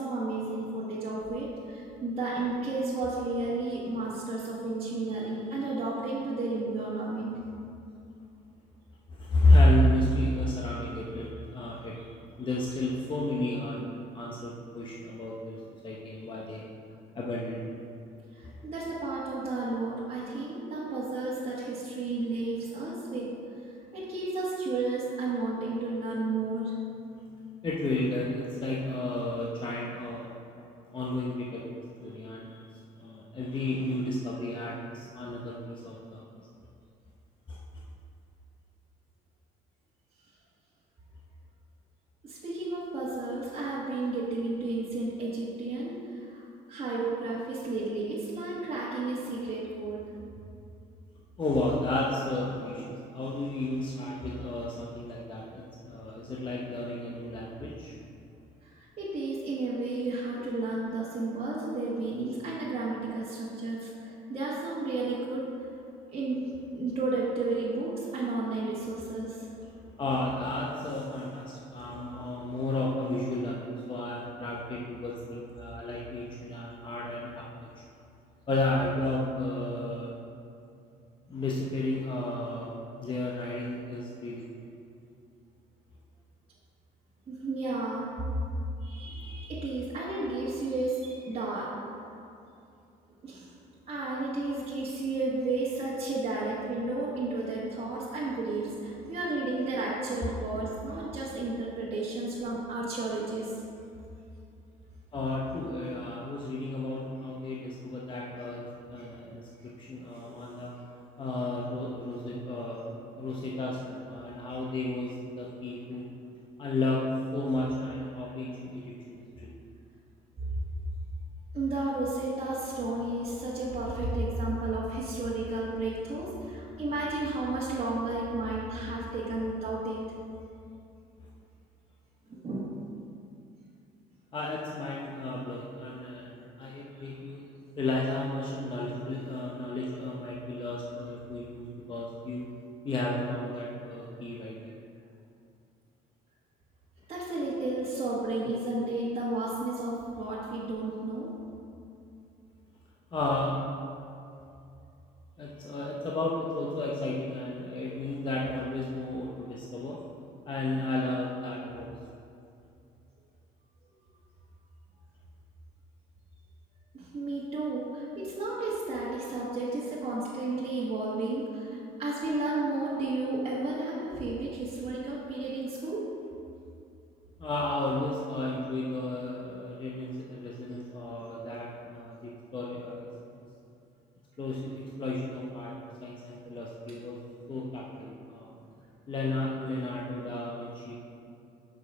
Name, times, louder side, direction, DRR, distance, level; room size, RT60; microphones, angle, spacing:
voice 1, 0.0-7.4 18.3-23.3 23.9-26.7 42.2-50.0 58.6-65.5 66.1-66.4 66.7-69.5 87.3-88.1 88.8-91.7 93.2-93.5 93.9-103.5 110.2-110.4 121.5-130.0 132.3-132.7 147.1-151.3 166.9-176.0 186.5-186.6, right 2 dB, 35° right, -7 dB, 1.5 m, -32 dB
voice 2, 9.1-16.7 17.1-17.6 18.4-18.6 27.1-27.2 27.6-31.7 32.0-36.5 37.5-37.8 51.4-58.3 60.3-60.5 69.6-77.7 78.5-80.2 81.3-82.7 83.0-84.4 97.9-98.0 98.9-99.2 100.2-100.3 100.9-101.0 105.1-112.8 113.1-116.1 116.6-119.5 134.3-137.5 137.8-142.5 142.8-144.7 153.1-153.7 155.4-160.0 160.5-162.0 177.4-183.1 184.4-185.7 186.0-187.2 187.5-188.5 189.1-191.0, left 1 dB, 30° left, -3 dB, 0.8 m, -32 dB
6.6 x 5.0 x 5.3 m, 2.6 s
cardioid pair, 110°, 17 cm